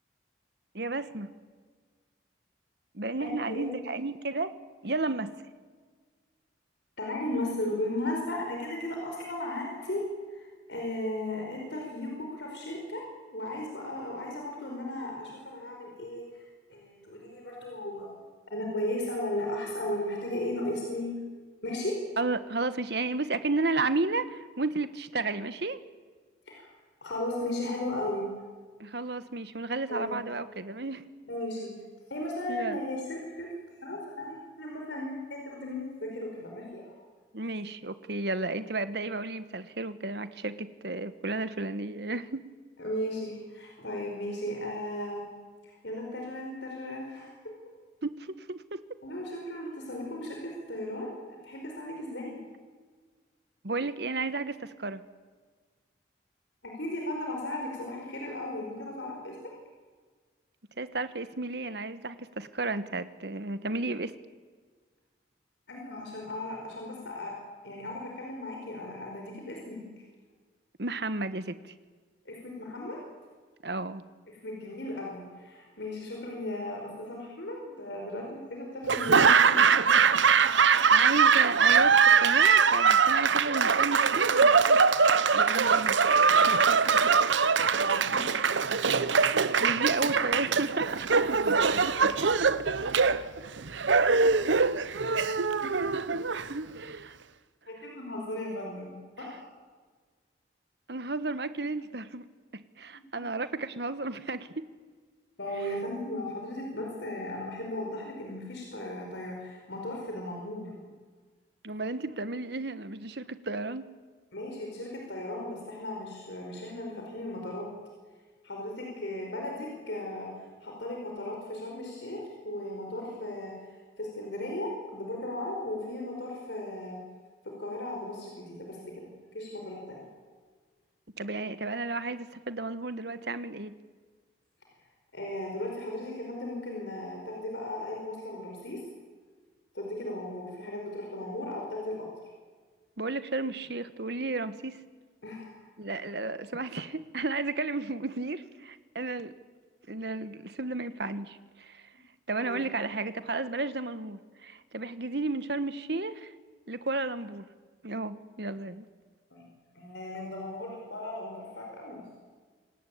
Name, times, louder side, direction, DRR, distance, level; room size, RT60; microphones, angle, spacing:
voice 1, 0.7-1.3 2.9-4.5 4.8-5.3 22.2-25.8 28.8-31.0 32.5-32.8 37.3-42.4 48.0-48.8 53.6-55.0 60.8-64.1 70.8-71.7 73.6-74.0 80.9-84.5 85.3-86.1 89.5-92.5 96.8-97.2 100.9-102.2 102.5-104.5 111.6-113.9 131.2-133.7 143.0-144.8 145.8-149.3 149.9-151.9 152.3-156.3 156.7-157.4 157.8-158.9, right 3 dB, 60° right, 13 dB, 1.3 m, -33 dB
voice 2, 3.2-3.8 7.0-13.0 13.3-16.4 16.7-18.1 18.5-21.1 21.6-22.0 26.5-26.7 27.0-28.2 29.9-30.2 31.3-31.7 32.1-37.0 42.8-45.2 45.6-47.4 49.0-52.4 56.8-59.3 65.7-67.3 67.6-69.8 72.2-73.0 74.3-79.6 87.7-88.4 97.7-99.4 105.4-110.7 114.3-117.7 118.4-120.3 120.6-123.5 124.0-127.0 127.4-129.1 129.3-130.0 135.1-138.8 139.7-142.1 145.2-145.7 152.4-152.7 159.3-159.5 159.7-162.0, left 1 dB, 70° left, 0 dB, 5.1 m, -36 dB
Laughter / Applause, 78.9-97.0, right 5 dB, 75° right, 0.9 m, -23 dB
27.0 x 18.0 x 8.6 m, 1.5 s
head